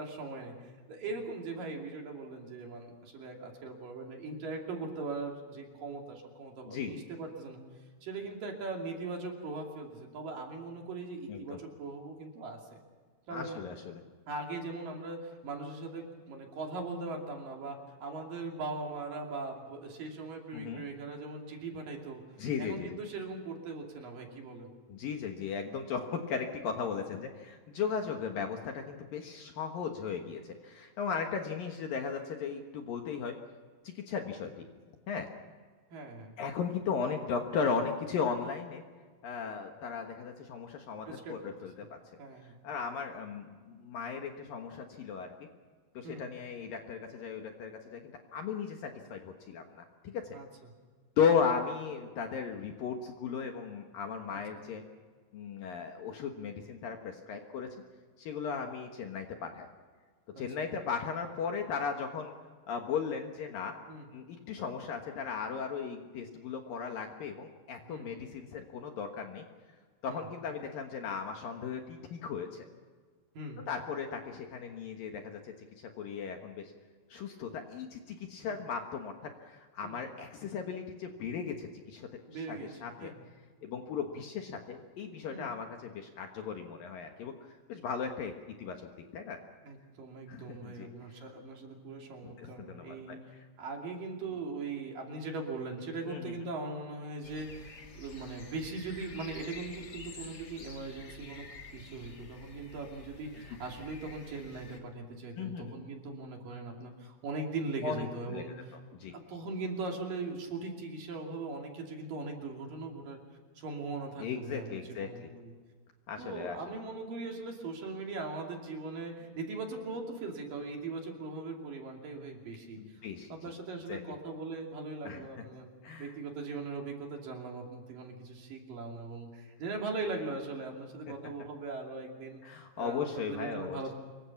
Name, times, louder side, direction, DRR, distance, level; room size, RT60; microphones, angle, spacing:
voice 1, 0.0-7.6 8.0-12.6 13.3-13.6 14.3-22.2 22.6-24.7 35.9-36.4 41.1-41.4 42.2-42.6 46.0-46.3 50.3-50.5 54.3-54.6 58.5-58.7 60.3-60.6 63.9-64.1 67.9-68.1 70.1-70.2 73.3-73.6 78.4-78.6 79.8-80.2 82.3-82.7 83.0-83.3 85.3-85.5 89.6-93.2 93.6-101.5 101.7-108.8 109.1-113.2 113.6-115.5 116.2-123.0 123.3-125.7 126.0-132.4 132.8-133.9, right 3 dB, 50° right, 1 dB, 4.1 m, -40 dB
voice 2, 11.3-11.6 13.3-14.0 20.5-20.8 22.4-23.0 24.9-33.4 33.8-34.7 35.1-35.3 36.4-38.8 39.2-42.0 42.6-45.3 45.9-50.4 51.2-54.8 55.3-57.7 58.2-59.7 60.4-62.3 62.7-63.7 64.1-69.5 70.0-72.7 73.6-76.7 77.1-79.1 79.4-83.1 83.6-87.4 87.7-88.3 88.6-89.4 90.3-90.9 92.2-93.5 96.1-96.3 105.4-105.8 107.8-108.5 108.9-109.1 114.2-115.3 116.1-116.6 122.8-123.4 123.9-124.0 125.0-125.3 125.8-126.1 132.4-133.8, left 6 dB, 65° left, 4 dB, 2.7 m, -36 dB
sound 1, 97.2-104.8, left 3 dB, 45° left, 1.3 m, -49 dB
26.5 x 22.5 x 6.0 m, 1.5 s
omnidirectional pair, 5.2 m